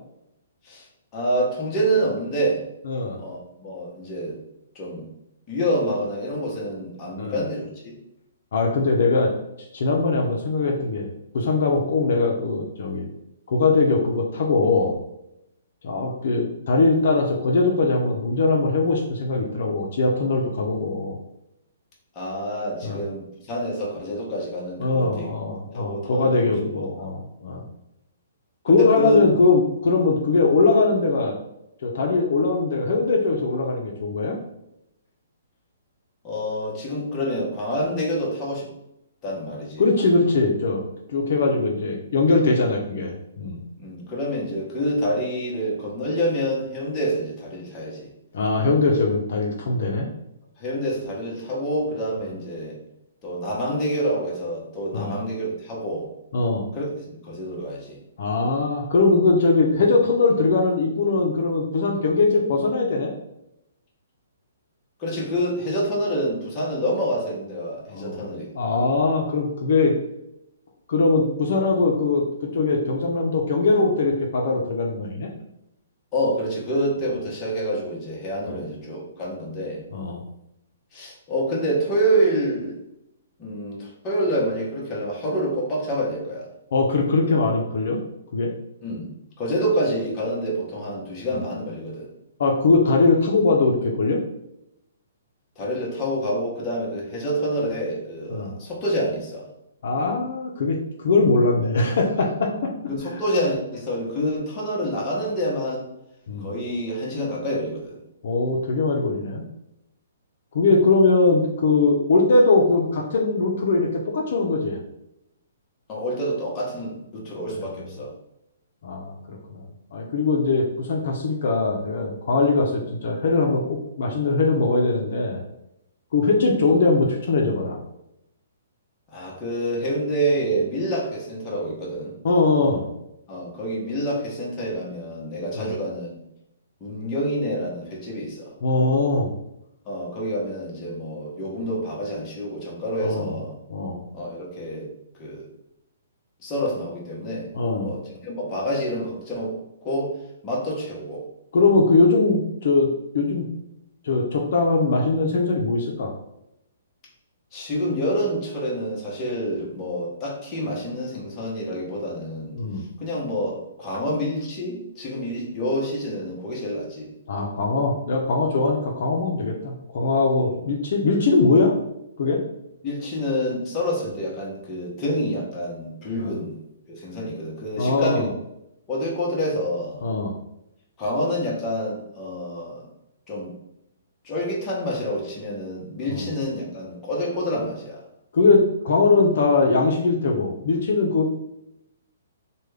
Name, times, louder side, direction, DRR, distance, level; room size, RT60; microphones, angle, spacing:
voice 1, 1.1-2.6 3.2-4.4 4.7-5.1 5.5-8.0 22.1-25.3 25.7-26.6 28.6-29.2 36.2-38.7 39.2-39.8 43.8-48.1 50.6-52.7 53.2-56.1 56.7-58.0 65.0-68.5 76.1-79.8 80.9-82.8 83.4-86.5 88.8-89.1 89.4-92.1 95.6-99.5 102.9-105.9 106.4-108.0 115.9-118.1 129.1-132.1 133.3-136.2 136.8-138.6 139.8-143.5 144.1-144.9 145.2-145.5 146.4-147.5 147.8-149.5 149.8-150.1 150.4-151.2 157.5-162.6 163.0-167.1 172.8-176.6 176.9-178.3 178.9-180.0 181.0-182.9 183.3-183.5 184.2-188.0, equal, 20° left, -4 dB, 0.9 m, -27 dB
voice 2, 2.9-3.2 7.2-7.4 8.5-9.3 9.7-11.1 11.3-13.1 13.5-15.0 15.8-21.2 22.8-23.0 24.8-27.6 28.6-31.4 31.8-34.4 39.8-40.8 41.1-43.6 48.3-50.1 54.9-55.1 56.3-56.6 58.2-63.1 67.9-68.2 68.6-69.9 70.9-72.2 72.5-75.3 78.5-78.6 79.9-80.2 86.7-88.0 88.3-88.5 91.3-91.4 92.4-94.2 98.3-98.5 99.8-102.7 103.1-103.2 106.3-106.5 108.2-109.4 110.5-113.9 114.1-114.8 117.5-117.6 118.8-125.4 126.1-127.8 132.2-132.9 135.5-135.7 138.6-139.3 143.0-143.4 143.7-144.0 147.5-147.9 151.5-152.9 153.1-153.4 154.0-156.1 162.6-162.8 167.3-171.8 172.2-172.4 176.2-176.4 177.8-178.3 180.0-180.3 186.1-186.3 188.3-191.3, left 3 dB, 60° left, 0 dB, 0.5 m, -21 dB
3.3 x 2.2 x 3.2 m, 0.84 s
hypercardioid pair, 160°, 0 cm